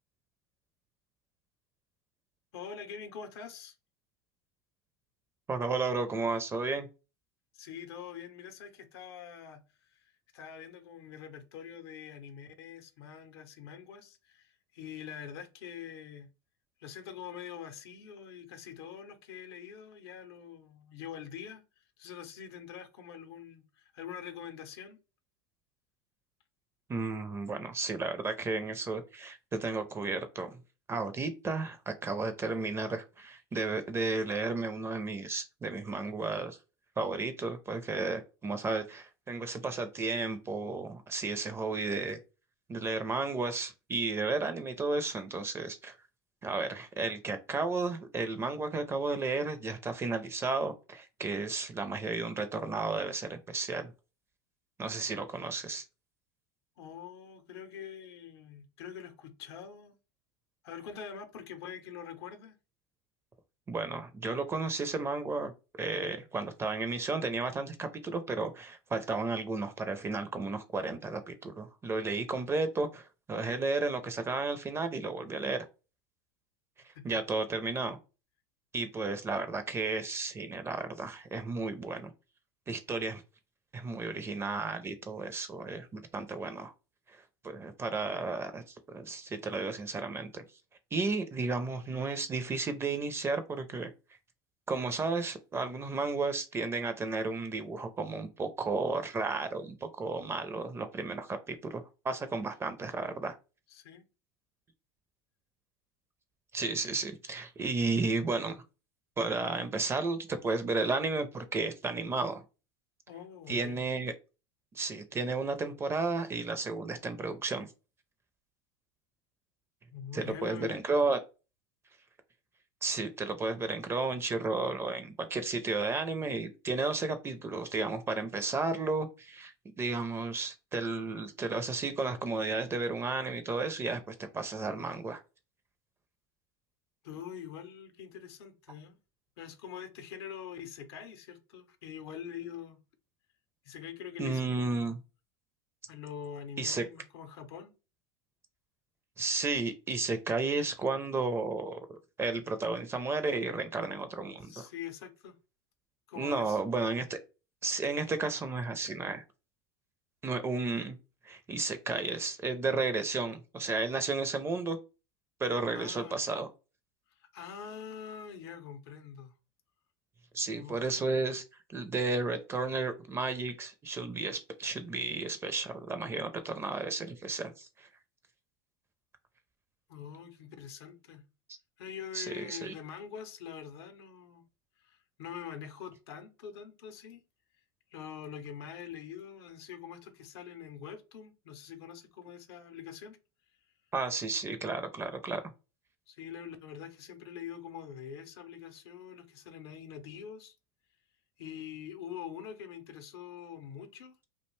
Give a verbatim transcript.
Hola Kevin, ¿cómo estás? Hola, hola, bro, ¿cómo vas? ¿Todo bien? Sí, todo bien. Mira, sabes que estaba, estaba viendo con mi repertorio de animes, mangas y manguas, y la verdad es que lo siento como medio vacío y casi todos los que he leído ya lo llevo al día. Entonces no sé si tendrás como algún, alguna recomendación. Mm, bueno, sí, la verdad que en eso te tengo cubierto. Ahorita acabo de terminar de, de leerme uno de mis, de mis manguas favoritos, porque, como sabes, tengo ese pasatiempo, así ese hobby de, de leer manguas y de ver anime y todo eso. Entonces, a ver, el que acabo, el manga que acabo de leer ya está finalizado, que es La magia de un retornado debe ser especial. No sé si lo conoces. Oh, creo que, creo que lo he escuchado. A ver, cuéntame más porque puede que lo recuerde. Bueno, yo lo conocí ese manga eh, cuando estaba en emisión, tenía bastantes capítulos, pero faltaban algunos para el final, como unos cuarenta capítulos. Lo leí completo, lo dejé leer en lo que sacaban al final y lo volví a leer, ya todo terminado. Y pues la verdad que es cine, la verdad, es muy bueno. La historia es, es muy original y todo eso, es bastante bueno, pues para, pues, si te lo digo sinceramente. Y digamos, no es difícil de iniciar porque como sabes, algunos manguas tienden a tener un dibujo como un poco raro, un poco malo los primeros capítulos. Pasa con bastantes, la verdad. Sí. Sí, sí, sí. Y bueno, para empezar, te puedes ver el anime porque está animado. Oh, ok. Tiene, sí, tiene una temporada y la segunda está en producción. Te lo Ya puedes ver en lo... Crunchyroll, sí, te lo puedes ver en Crunchyroll o en cualquier sitio de anime y tiene doce capítulos, digamos, para empezarlo. Digamos, te, l- te lo haces así con las comodidades de ver un anime y todo eso, y ya después te pasas al manga. Todo igual que interesante, ¿eh? Es como de este género Isekai, ¿cierto? Que igual he leído. Isekai creo que le dicen a Mm, los a los y animes, se, más como en Japón. sí, y se cae es cuando el protagonista muere y reencarna en otro mundo. Sí, exacto. Como de No, eso. bueno, en este, sí, en este caso no es así, no es, no es un Isekai, es, es de regresión. O sea, él nació en ese mundo, pero regresó al Ah, pasado. ah, ya comprendo. Sí, por eso Oh, es The Returner Magic should be, spe- should be special. La magia retornada debe ser especial. oh, qué interesante. No, yo Sí, de, sí. de manguas, la verdad, no, no me manejo tanto, tanto así. Lo, lo que más he leído han sido como estos que salen en Webtoon. No sé si conoces como esa aplicación. Ah, sí, sí, claro, claro, claro. Sí, la, la verdad es que siempre he leído como de esa aplicación, los que salen ahí nativos. Y hubo uno que me interesó mucho,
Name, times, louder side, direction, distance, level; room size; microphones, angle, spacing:
voice 1, 2.5-3.7 7.5-9.6 9.9-10.0 10.3-16.3 16.8-21.6 22.0-25.0 56.8-59.9 60.6-62.6 76.9-77.2 103.7-104.1 113.1-113.8 119.9-120.8 137.0-139.0 139.4-142.8 143.6-145.0 145.9-147.7 154.4-155.4 156.1-156.6 165.7-166.2 167.2-169.3 170.5-171.2 179.9-181.3 181.8-184.5 184.8-187.2 187.9-193.2 196.1-200.6 201.4-204.1, left 8 dB, 70° left, 0.6 m, -44 dB
voice 2, 5.5-6.9 26.9-30.6 30.9-36.6 37.0-42.2 42.7-46.0 46.4-53.9 54.8-55.8 63.7-65.5 65.8-75.7 77.0-78.0 78.7-82.1 82.7-83.2 83.7-86.7 87.1-90.4 90.9-93.9 94.7-103.4 106.5-108.6 109.2-112.4 113.5-114.1 114.7-117.7 120.1-121.2 122.8-135.2 144.2-145.0 146.6-146.8 149.2-151.8 152.2-154.5 156.2-157.2 157.6-159.2 160.2-161.0 161.2-164.8 165.4-166.5 170.3-171.4 171.7-177.9 182.1-182.7 193.9-195.4, right 3 dB, 20° right, 0.4 m, -33 dB
2.5 x 2.1 x 3.1 m
hypercardioid pair, 100°, 13 cm